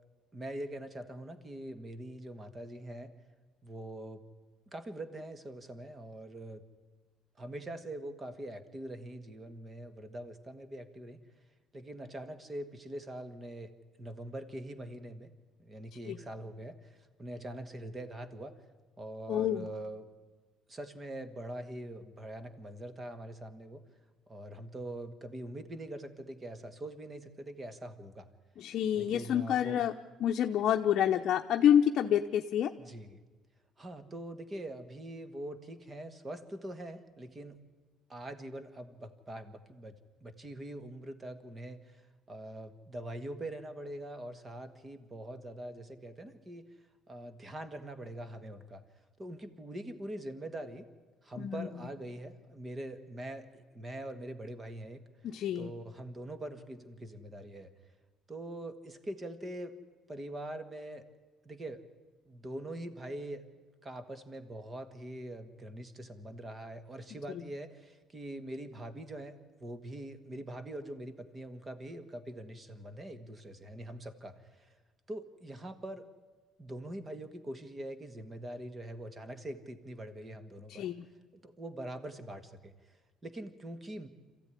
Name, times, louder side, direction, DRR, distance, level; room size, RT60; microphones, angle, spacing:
voice 1, 0.3-3.1 3.6-4.2 4.7-6.6 7.4-11.2 11.7-13.7 14.0-15.3 15.6-18.5 19.0-20.1 20.7-23.8 24.3-28.3 28.9-29.8 32.8-33.2 33.8-37.6 38.1-40.0 40.2-42.0 42.3-46.7 47.1-48.8 49.2-50.9 51.2-55.0 55.5-57.7 58.3-59.7 60.1-61.1 61.4-61.8 62.3-63.4 63.8-74.7 75.1-76.1 76.6-80.9 81.4-84.1, right 1 dB, 20° right, 11 dB, 1.6 m, -43 dB
voice 2, 19.3-19.7 28.6-29.9 30.2-32.7 51.4-51.7 55.2-55.7 80.7-81.0, left 10 dB, 50° left, 3 dB, 0.8 m, -28 dB
26.5 x 15.5 x 9.9 m, 1.3 s
cardioid pair, 150°, 0 cm